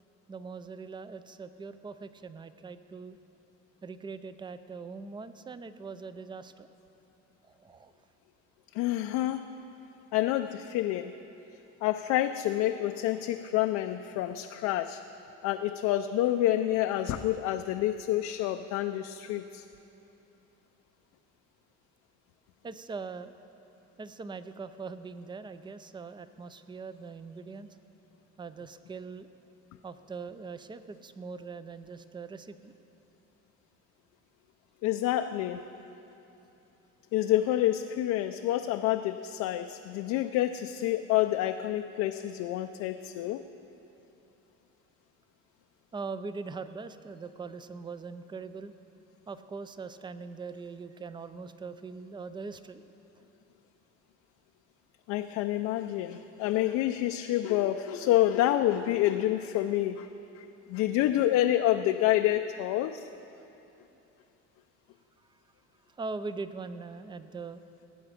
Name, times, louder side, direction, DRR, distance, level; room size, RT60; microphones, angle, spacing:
voice 1, 0.3-3.2 3.8-6.7 7.4-7.9 22.6-23.3 24.0-27.7 28.4-29.3 29.8-32.7 45.9-48.7 49.3-52.8 66.0-67.6, right 4 dB, 15° right, 12 dB, 0.5 m, -41 dB
voice 2, 8.7-9.5 10.1-11.1 11.8-15.0 15.4-19.6 34.8-35.6 37.1-43.4 55.1-60.1 60.4-63.1, left 13 dB, 70° left, 7 dB, 0.5 m, -28 dB
19.0 x 8.7 x 5.0 m, 3.0 s
cardioid pair, 115°, 29 cm